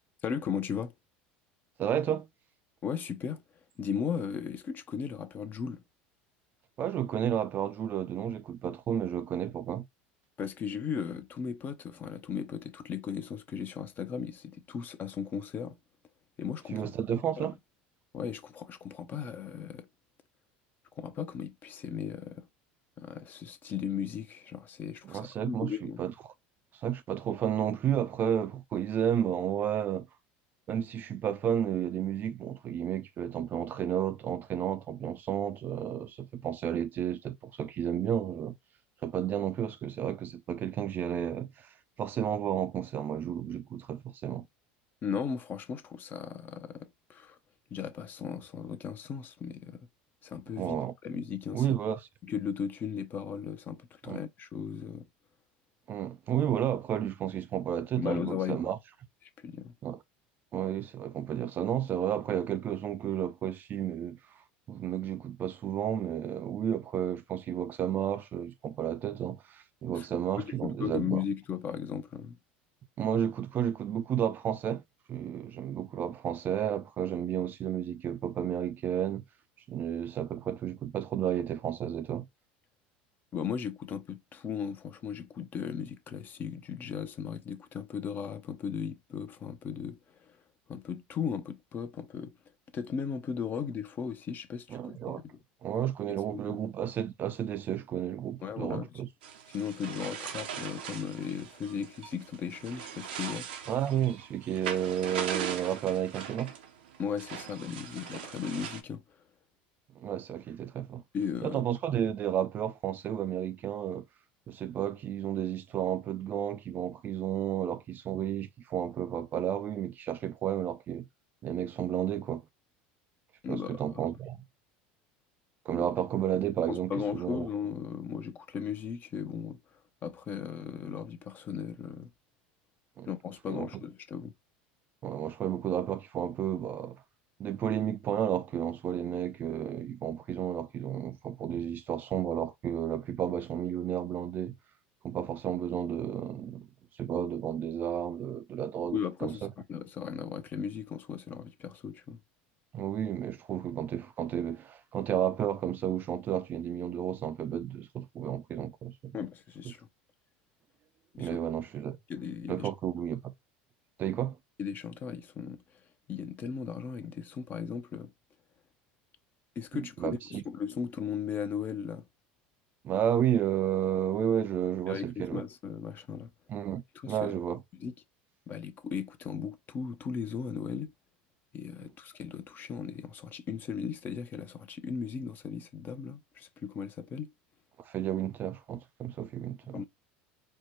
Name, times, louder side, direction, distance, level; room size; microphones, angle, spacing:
voice 1, 0.2-0.9 2.8-3.4 3.8-5.8 10.4-15.8 16.4-17.0 17.4-17.5 18.1-19.9 21.0-22.5 23.0-26.0 45.0-47.4 47.7-49.9 50.2-50.8 51.0-51.7 52.3-55.1 58.0-58.6 59.4-59.7 69.9-70.0 70.6-72.4 83.3-90.0 90.3-90.4 90.7-92.3 92.7-95.2 96.1-96.6 98.4-99.0 99.5-103.5 107.0-109.0 111.1-111.6 123.4-124.0 126.7-129.6 130.0-132.1 133.1-134.3 148.9-152.2 159.1-159.9 161.1-161.4 162.1-162.7 164.6-165.6 166.1-168.1 169.6-172.1 174.9-176.3 177.0-177.4 177.8-177.9 178.5-180.9 181.5-187.3 189.7-189.8, left 7 dB, 35° left, 0.6 m, -36 dB
voice 2, 1.8-2.3 6.8-9.9 16.7-17.6 25.0-26.1 26.8-30.1 30.7-38.5 39.0-41.7 42.0-44.5 50.6-50.9 51.5-52.0 54.0-54.2 55.9-58.8 59.8-60.0 60.5-64.2 64.7-71.2 73.0-74.8 75.1-79.2 79.7-82.3 94.7-95.2 95.6-99.1 103.7-106.5 110.0-111.0 111.4-114.1 114.5-121.1 121.4-122.4 123.5-124.4 125.7-127.5 133.0-133.1 133.5-133.7 135.0-137.0 137.4-144.5 145.0-146.7 147.0-149.5 152.7-159.1 161.2-162.0 162.5-163.3 164.0-164.4 169.7-170.4 172.8-175.4 176.5-177.6 187.8-189.8, right 10 dB, 40° right, 0.4 m, -32 dB
sound 1, 99.2-108.8, right 8 dB, 90° right, 0.7 m, -40 dB
4.4 x 2.2 x 3.0 m
supercardioid pair, 100°, 5 cm